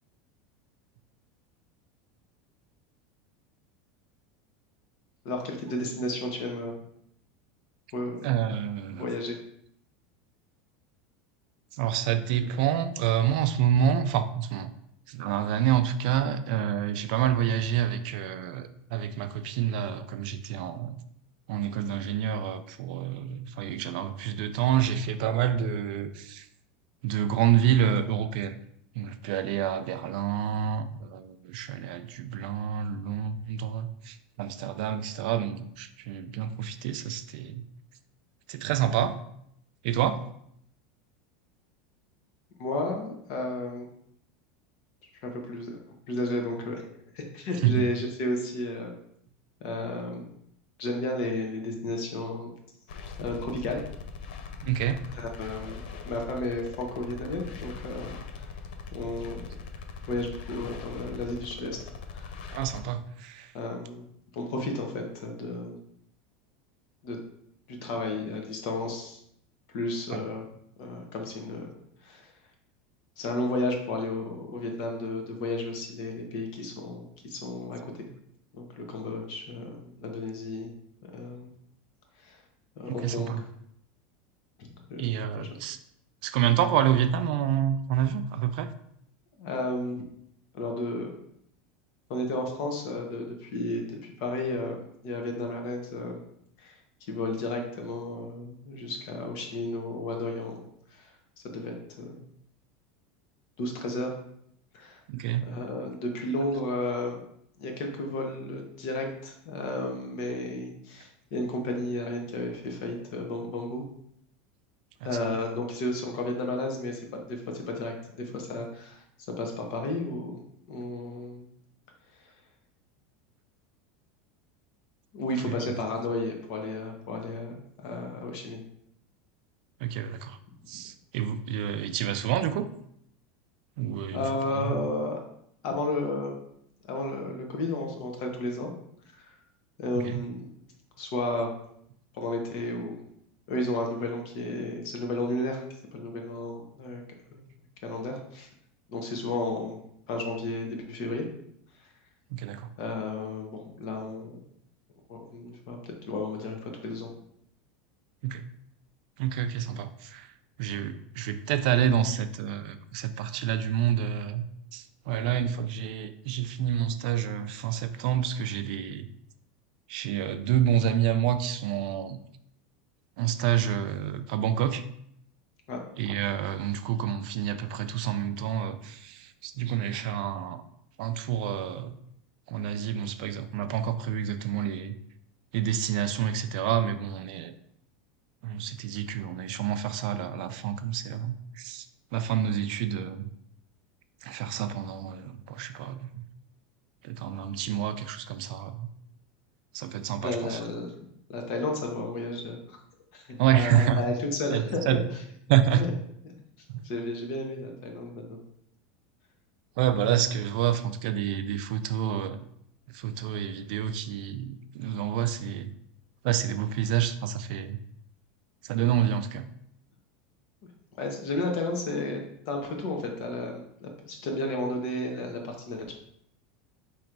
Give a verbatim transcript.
Alors, quel type de destination tu aimes euh, vo- Euh, voyager? alors ça dépend. Euh, moi en ce moment, enfin en ce moment, ces dernières années en tout cas, euh, j'ai pas mal voyagé avec euh, avec ma copine là, comme j'étais en en école d'ingénieur euh, pour, euh, enfin et que j'avais un peu plus de temps, j'ai fait pas mal de de grandes villes euh, européennes. Donc je peux aller à Berlin, euh, je suis allé à Dublin, Londres, Amsterdam, et cetera. Donc j'ai pu bien profiter, ça c'était c'était très sympa. Et toi? Moi, euh, je suis un peu plus, plus âgé, donc euh, j'ai j'ai fait aussi. Euh, euh, j'aime bien les, les destinations euh, tropicales. Ok. Euh, Ma femme est franco-vietnamienne, donc euh, on voyage beaucoup dans l'Asie du Sud-Est. Ah, sympa. Euh, on profite en fait de, de- du travail à distance, plus Ouais. euh, euh, comme c'est une, c'est un long voyage pour aller au, au Vietnam, de, de voyager aussi les, les pays qui sont, qui sont à côté. Donc le Cambodge, euh, l'Indonésie, euh, euh, Ok, Hong sympa. Kong. Euh, Et euh, enfin, je- c'est c'est combien de temps pour aller au Vietnam en, en avion, à peu près? Euh, alors de, on était en France euh, de- depuis, depuis Paris, euh, il y a Vietnam Airlines euh, qui vole directement euh, jusqu'à Ho Chi Minh ou, ou Hanoï. En, ça devait être euh, douze treize heures. Ok. Euh, depuis Londres, euh, il y a quelques vols directs, euh, mais il y a une compagnie aérienne qui avait fait faillite, euh, Bam- Bamboo. Ah, sympa. Euh, donc c'est aussi encore Vietnam Airlines, mais c'est pas, des fois c'est pas direct. Des fois ça, ça passe par Paris ou, ou, ou il faut passer par Ok. Hanoï pour aller, euh, pour aller euh, à, à Ho Chi Minh. Ok, d'accord. Et vous, euh, et t'y vas souvent, du coup? Ou euh, une fois par an? Euh, avant le, avant le, le Covid, on se rentrait tous les ans, Ok. euh, soit pendant l'été ou eux ils ont un nouvel an qui est, c'est le nouvel an lunaire, c'est pas le nouvel an euh, ca- calendaire. Donc c'est souvent en fin janvier, début février. Ok, d'accord. Euh, bon, là on, on y va peut-être, ouais, on va dire une fois tous les deux ans. Ok. Ok, ok, sympa. J'ai- Je vais peut-être aller dans cette, euh, cette partie-là du monde. euh, ouais, là, une fois que j'ai j'ai fini mon stage euh, fin septembre, parce que j'ai des j'ai euh, deux bons amis à moi qui sont en, en stage euh, à Bangkok. Ah, Et euh, donc, du coup, comme on finit à peu près tous en même temps, euh, on s'est dit qu'on allait faire un, un tour euh, en Asie. Bon, c'est pas exact, on n'a pas encore prévu exactement les, les destinations, et cetera. Mais bon, on est, on s'était dit qu'on allait sûrement faire ça à la, à la fin, comme c'est la, la fin de nos études, euh, faire ça pendant, euh, bon, je sais pas, peut-être un, un petit mois, quelque chose comme ça. Ça peut être sympa, la, je pense. la, la Thaïlande, ça vaut un voyage euh, Ouais, à, à elle toute seule. être seul. J'ai j'ai bien aimé la Thaïlande maintenant. Ouais, bah là, ce que je vois, enfin, en tout cas des, des photos, euh, des photos et vidéos qui nous envoient, c'est, ouais, c'est des beaux paysages. Enfin, ça fait, ça donne envie en tout cas. Ouais, c'est- j'aime bien la Thaïlande, c'est t'as un peu tout en fait. T'as la, la- si t'aimes bien les randonnées, la, la partie nature.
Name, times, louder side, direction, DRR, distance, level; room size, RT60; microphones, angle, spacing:
voice 1, 5.2-6.8 7.9-8.3 9.0-9.4 42.6-43.9 45.2-45.8 46.1-46.9 47.1-48.9 49.6-50.3 50.8-52.5 53.2-53.8 55.1-58.5 58.9-59.4 60.0-61.8 62.1-62.4 63.5-65.8 67.0-67.2 67.7-69.2 69.7-70.4 70.8-71.7 72.0-72.3 73.2-78.1 78.5-80.7 81.1-81.5 82.2-82.4 82.8-83.3 84.6-85.5 89.4-90.0 90.5-91.1 92.1-96.2 96.6-96.7 97.1-100.6 100.9-101.1 101.4-102.2 103.6-104.1 104.7-105.0 105.5-107.2 107.6-113.8 115.0-119.0 119.4-120.4 120.7-121.5 125.1-128.6 134.1-135.2 135.6-136.4 136.9-138.7 139.1-139.3 139.8-140.4 141.0-141.5 142.1-143.0 143.5-145.6 145.9-147.0 147.3-147.4 147.8-148.5 148.9-149.8 150.1-151.3 152.8-154.4 155.1-157.1 175.7-175.8 200.2-200.9 201.3-202.8 203.1-204.8 205.7-205.9 206.2-206.4 206.8-208.4 221.0-225.9, left 2 dB, 55° left, 3 dB, 1.0 m, -33 dB
voice 2, 8.2-9.1 11.7-14.7 15.1-21.0 21.5-26.5 27.0-28.6 28.9-37.6 38.5-39.2 39.8-40.2 47.6-47.9 54.6-55.0 62.5-63.5 70.1-70.2 82.9-83.4 85.0-85.8 86.2-88.7 105.1-105.5 115.0-115.4 125.5-125.6 129.8-130.4 130.7-132.7 133.8-134.3 134.5-134.9 140.0-140.2 152.3-152.7 158.2-158.4 159.2-160.3 160.6-164.4 164.7-169.1 169.9-172.2 173.2-174.8 176.0-180.6 181.0-182.0 182.5-185.0 185.5-187.5 188.4-191.9 192.1-193.3 194.2-196.2 197.0-198.9 199.7-200.6 203.4-204.0 204.5-205.0 205.5-205.9 206.7-206.8 209.8-212.5 212.9-215.7 216.2-217.8 218.6-219.5, right 10 dB, 65° right, 10 dB, 0.4 m, -28 dB
sound 1, 52.9-62.8, left 5 dB, 85° left, 0.5 m, -41 dB
3.8 x 3.0 x 4.5 m, 0.71 s
supercardioid pair, 160°, 5 cm